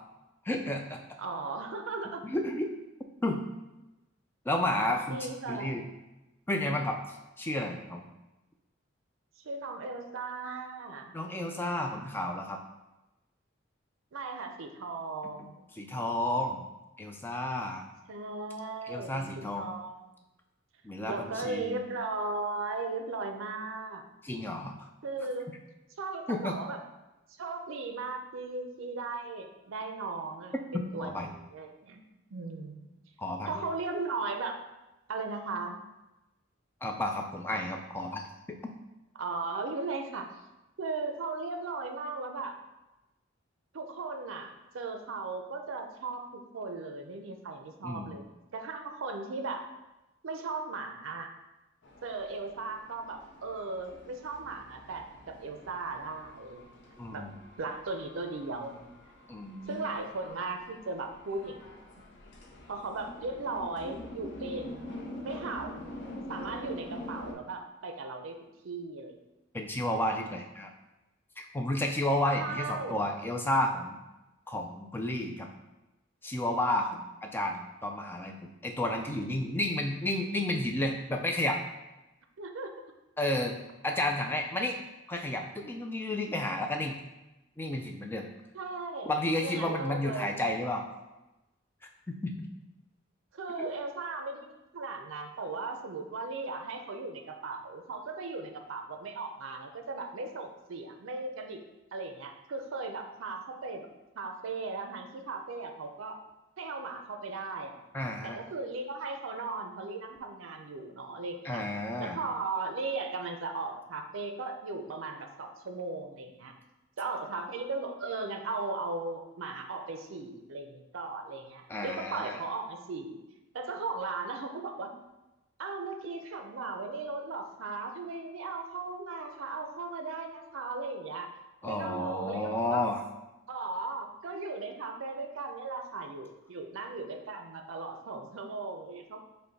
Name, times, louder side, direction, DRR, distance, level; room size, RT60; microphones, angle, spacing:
voice 1, 0.5-1.0 2.2-2.7 3.2-3.4 4.5-5.8 6.5-8.1 11.1-12.6 15.8-16.7 17.0-17.8 18.9-19.7 20.8-21.8 24.2-24.7 26.3-26.5 30.7-31.3 33.2-33.5 36.8-38.7 47.8-48.2 57.0-57.3 59.3-59.8 69.5-70.7 71.5-74.0 74.5-75.5 76.2-81.6 83.2-83.6 83.8-84.8 85.1-87.0 87.6-88.3 89.1-90.8 92.1-92.3 93.6-93.7 107.9-108.4 111.4-112.2 121.7-122.4 131.6-133.0, left 1 dB, 10° left, 3 dB, 0.3 m, -32 dB
voice 2, 1.2-2.2 5.0-5.8 9.4-11.1 14.1-15.7 18.1-20.2 21.1-24.0 25.0-25.5 26.0-26.8 27.3-32.0 32.3-32.9 33.4-34.6 35.1-35.8 39.2-40.3 40.8-42.6 43.7-48.3 48.5-49.6 50.2-51.3 52.0-56.9 57.1-57.2 57.6-58.9 59.7-61.7 62.7-65.0 65.2-65.8 66.3-68.4 68.6-69.2 72.4-73.1 82.4-82.7 88.5-90.3 93.3-101.6 101.9-103.9 104.2-106.2 106.6-107.8 108.2-111.6 112.0-116.5 117.0-123.2 123.5-124.9 125.6-131.3 131.6-132.8 133.5-139.2, right 3 dB, 70° right, 5 dB, 0.5 m, -37 dB
sound 1, 51.8-67.3, left 1 dB, 60° left, 0.6 m, -46 dB
5.3 x 2.2 x 4.0 m, 1.0 s
head